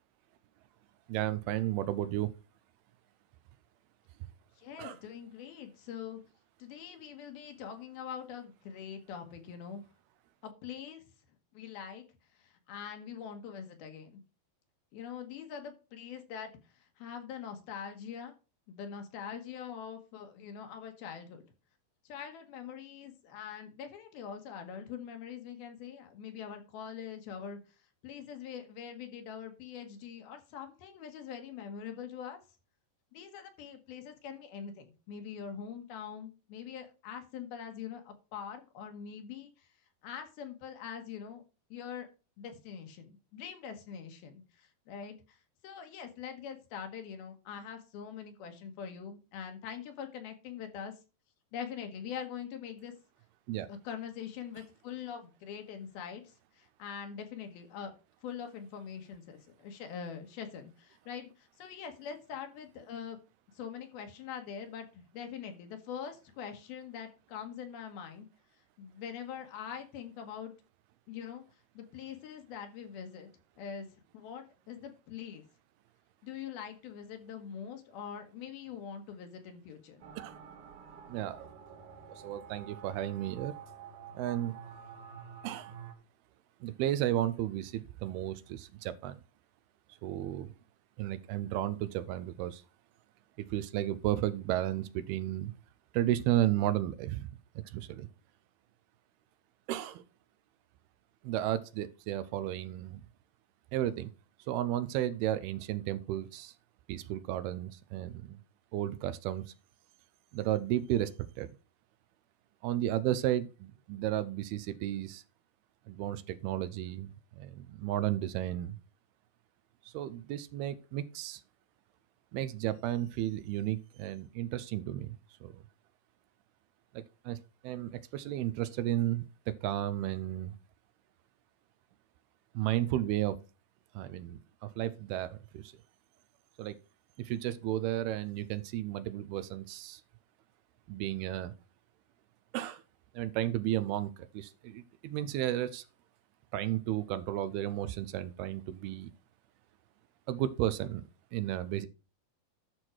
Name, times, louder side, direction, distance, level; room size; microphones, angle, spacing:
voice 1, 1.1-2.3 4.8-5.0 53.5-53.7 80.2-80.3 81.1-81.5 82.1-83.5 84.2-84.5 85.4-85.7 86.6-89.2 90.0-90.5 91.0-92.6 93.4-95.5 95.9-97.3 97.7-98.1 99.7-100.0 101.2-103.0 103.7-104.1 104.5-106.5 106.9-108.4 108.7-109.5 110.3-111.1 111.4-111.5 112.6-115.2 115.9-118.8 119.9-121.4 122.3-125.2 125.4-125.5 126.9-127.4 127.6-130.6 132.5-133.4 134.0-135.7 136.6-136.8 137.2-140.0 140.9-141.5 142.5-142.8 143.1-145.8 146.5-149.1 150.3-151.0 151.3-151.9, right 13 dB, 85° right, 2.6 m, -33 dB
voice 2, 4.6-6.2 6.6-9.8 10.4-11.0 11.5-12.0 12.4-14.2 14.9-18.3 18.7-21.4 22.0-27.6 28.0-32.4 33.1-39.7 40.0-41.4 41.7-42.1 42.4-45.4 45.6-50.9 51.5-52.9 53.7-56.2 56.5-57.9 58.2-63.2 63.5-68.3 68.8-70.5 71.1-71.4 71.7-73.3 73.6-73.9 74.1-75.4 76.2-80.0, left 7 dB, 75° left, 3.2 m, -43 dB
sound 1, 80.0-85.9, right 7 dB, 60° right, 2.6 m, -49 dB
11.5 x 6.3 x 4.5 m
omnidirectional pair, 4.6 m